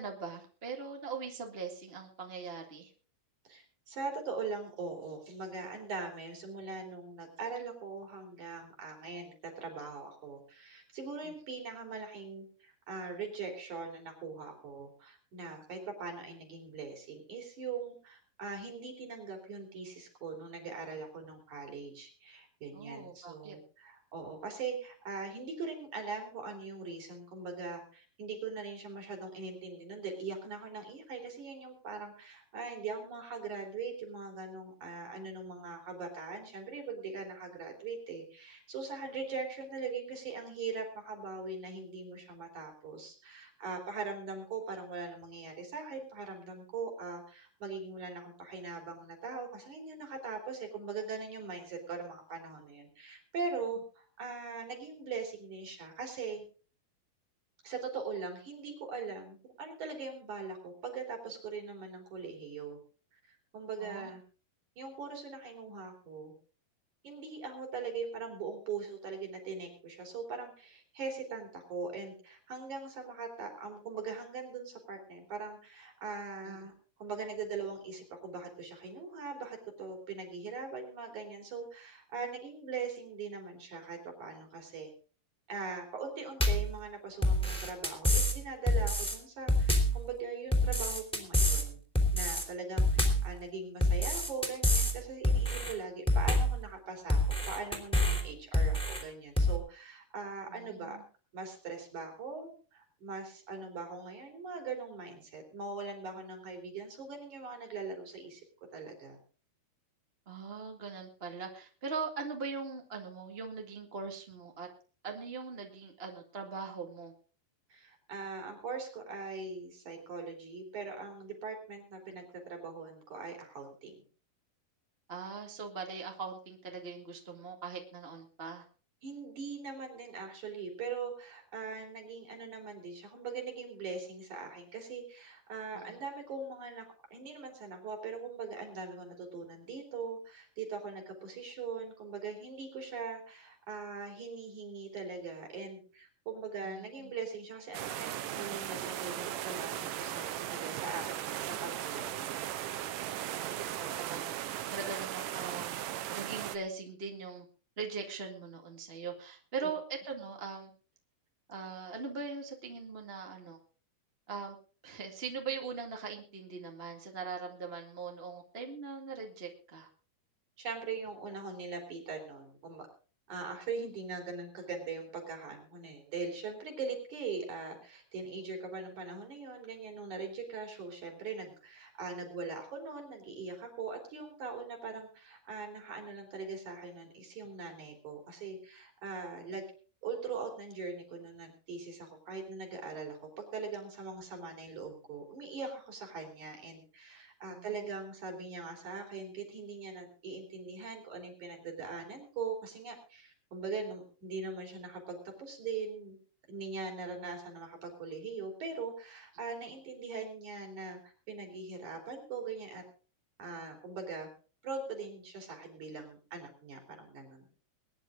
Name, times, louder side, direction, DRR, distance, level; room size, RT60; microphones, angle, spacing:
voice 1, 0.0-2.9 11.2-11.3 22.7-23.5 63.8-64.1 76.4-76.6 92.8-93.1 100.5-101.0 110.2-114.7 115.0-117.1 122.1-122.2 125.1-128.7 135.7-136.0 146.6-147.1 153.2-155.8 156.1-157.4 157.8-160.7 161.5-163.6 164.3-164.6 164.8-169.9 178.3-178.4 197.5-197.9, right 5 dB, 25° right, 2 dB, 1.2 m, -41 dB
voice 2, 3.4-56.4 57.6-62.8 63.1-64.2 64.8-66.3 67.0-76.7 77.0-84.9 85.5-91.8 92.1-101.0 101.3-108.4 108.7-109.2 117.7-124.0 129.0-152.3 159.6-159.7 170.6-172.9 173.3-189.7 190.0-206.2 206.5-212.8 213.4-214.3 214.6-217.5, right 4 dB, 50° right, 3 dB, 4.6 m, -41 dB
sound 1, 86.4-86.7 87.2-88.4 88.7-89.1 89.5-90.0 90.5-91.6 91.9-92.4 92.8-93.3 93.8-94.9 95.2-95.7 96.1-96.6 97.1-98.2 98.5-99.0 99.4-99.6, left 1 dB, ahead, 2.5 m, -27 dB
sound 2, 147.7-156.6, right 12 dB, 75° right, 2.0 m, -37 dB
22.0 x 10.5 x 3.8 m, 0.38 s
omnidirectional pair, 4.5 m